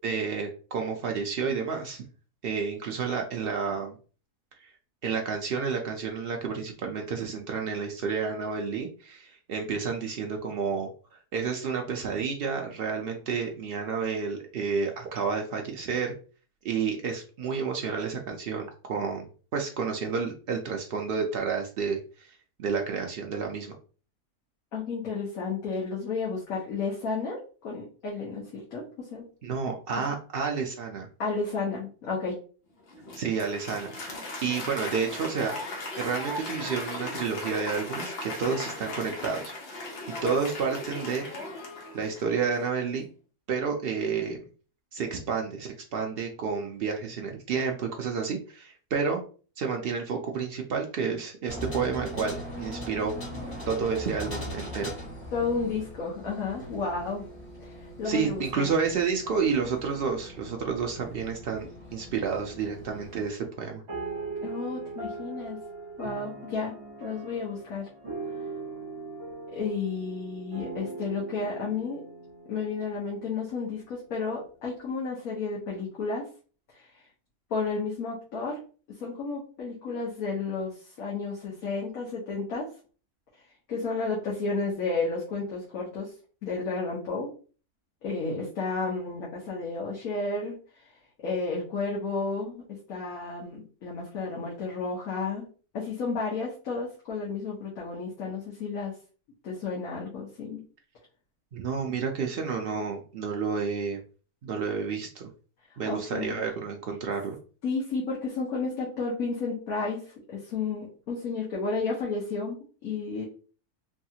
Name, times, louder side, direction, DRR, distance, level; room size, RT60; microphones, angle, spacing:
voice 1, 0.0-2.1 2.4-3.9 4.6-4.7 5.0-16.1 16.6-23.7 29.4-31.1 33.2-35.6 36.0-39.9 40.2-41.3 41.9-43.1 43.5-44.4 44.9-49.2 49.6-53.1 53.7-54.9 58.0-63.8 101.5-104.0 104.4-105.3 105.8-107.4, right 5 dB, 85° right, 2 dB, 0.5 m, -30 dB
voice 2, 24.7-29.3 31.2-32.4 55.3-57.2 57.6-57.7 58.0-58.7 64.4-65.6 66.0-66.7 67.0-67.9 69.5-72.0 72.5-76.3 76.7-76.9 77.5-78.6 79.0-82.7 83.7-86.1 86.4-87.3 88.0-90.6 91.2-95.5 95.7-98.9 99.4-100.6 105.8-106.4 107.6-110.0 110.3-113.2, left 4 dB, 70° left, -4 dB, 1.3 m, -32 dB
Applause, 32.8-42.4, left 2 dB, 50° left, 0.9 m, -37 dB
sound 1, 51.5-63.3, left 1 dB, 25° left, 1.4 m, -40 dB
sound 2, 63.9-73.6, right 3 dB, 50° right, 1.4 m, -39 dB
3.4 x 2.3 x 2.7 m, 0.38 s
omnidirectional pair, 1.6 m